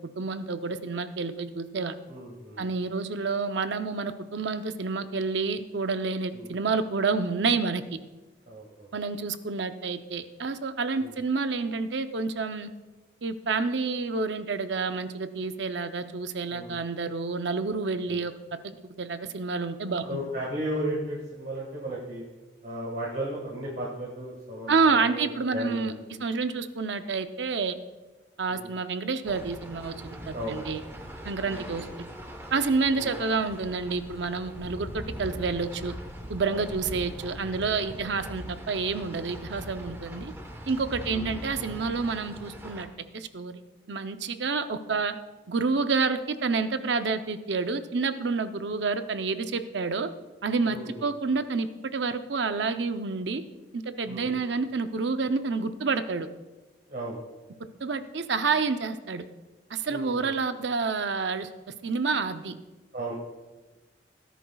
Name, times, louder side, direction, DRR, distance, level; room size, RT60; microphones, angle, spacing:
voice 1, 0.0-2.0 2.6-8.0 8.9-12.7 13.2-18.3 18.6-20.0 24.7-25.9 26.2-27.8 28.4-30.8 31.2-32.1 32.5-35.9 36.3-40.3 40.7-42.9 43.1-43.6 43.9-45.1 45.5-50.1 50.4-53.4 53.7-56.3 57.8-59.2 59.7-61.5 61.8-62.5, right 4 dB, 70° right, 9 dB, 0.6 m, -29 dB
voice 2, 2.1-2.6 6.3-6.5 8.5-8.9 11.0-11.2 16.5-16.8 18.1-18.2 20.0-22.2 22.6-26.3 28.5-28.7 30.3-30.9 31.4-31.7 32.9-33.1 36.5-36.7 38.0-38.2 41.0-41.3 50.7-51.1 54.1-54.3 56.9-57.2 59.9-60.3 62.9-63.2, right 1 dB, 50° right, -4 dB, 1.8 m, -35 dB
sound 1, 29.3-42.9, equal, 15° right, 1.1 m, -41 dB
17.5 x 10.0 x 2.3 m, 1.2 s
head